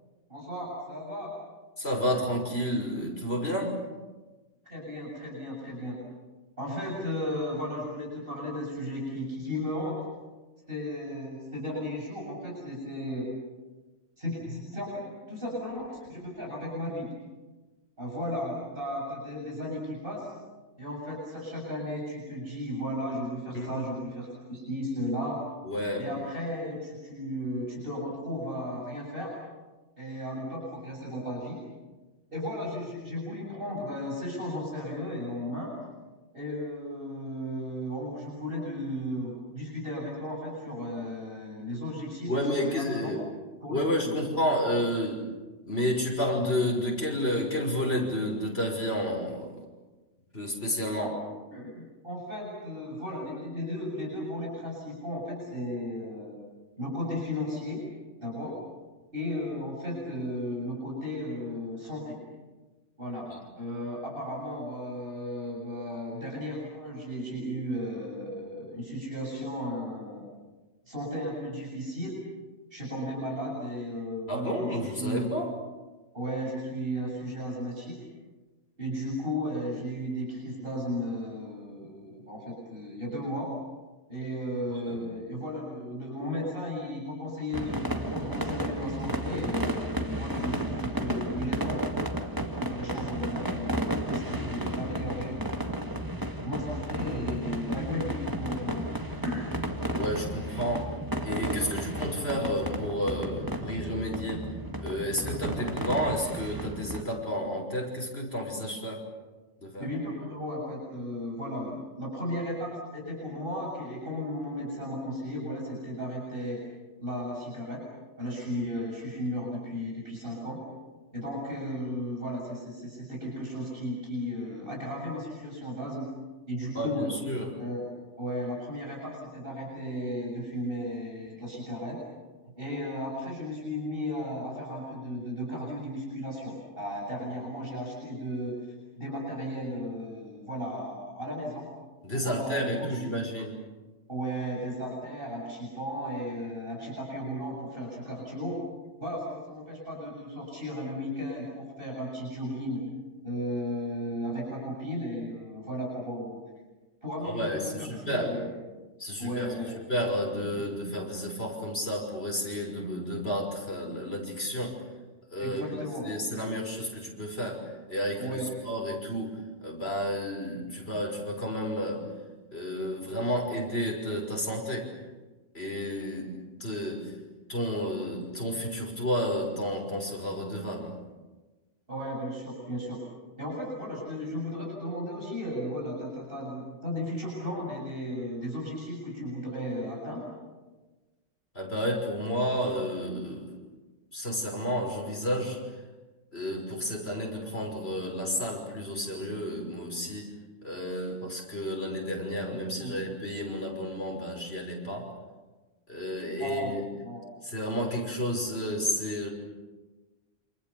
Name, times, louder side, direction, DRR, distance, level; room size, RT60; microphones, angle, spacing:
voice 1, 0.3-1.3 4.6-6.0 6.6-10.0 10.7-13.3 14.2-15.0 15.3-17.1 18.0-20.3 20.8-25.4 26.0-29.3 30.0-31.6 32.3-35.7 36.3-43.1 43.6-44.1 50.9-51.1 51.5-56.4 56.8-57.8 58.2-58.5 59.1-62.2 63.0-63.3 63.5-70.3 70.9-72.2 72.7-74.7 75.0-75.3 76.1-78.0 78.8-83.5 84.1-91.8 92.3-95.8 96.4-99.6 109.8-116.6 117.0-117.8 118.2-120.6 121.1-126.1 126.5-127.1 127.6-127.9 128.2-132.0 132.6-138.5 139.0-141.7 142.1-142.7 144.1-148.6 149.0-152.8 153.2-156.4 157.0-158.5 159.2-159.8 160.5-160.6 165.4-166.0 168.2-168.5 181.9-183.0 183.4-190.3 202.8-202.9 206.4-206.7 207.0-207.2, equal, 50° right, -3 dB, 8.0 m, -35 dB
voice 2, 1.8-3.8 14.5-14.6 23.5-23.8 25.6-26.1 42.3-43.2 43.7-45.3 45.6-49.6 50.3-51.1 63.3-63.4 74.3-75.5 84.7-85.0 99.9-101.0 101.2-104.5 104.8-109.0 109.6-109.9 126.7-127.6 142.0-143.5 157.2-158.4 159.0-164.8 165.3-172.1 172.5-175.0 175.5-177.2 177.5-180.9 191.5-193.5 194.1-195.6 196.3-200.3 200.6-205.1 205.9-206.9 207.4-209.3, equal, 60° left, 1 dB, 6.3 m, -31 dB
sound 1, 87.5-107.0, right 1 dB, 15° right, 1.9 m, -33 dB
28.5 x 27.5 x 7.1 m, 1.2 s
omnidirectional pair, 1.2 m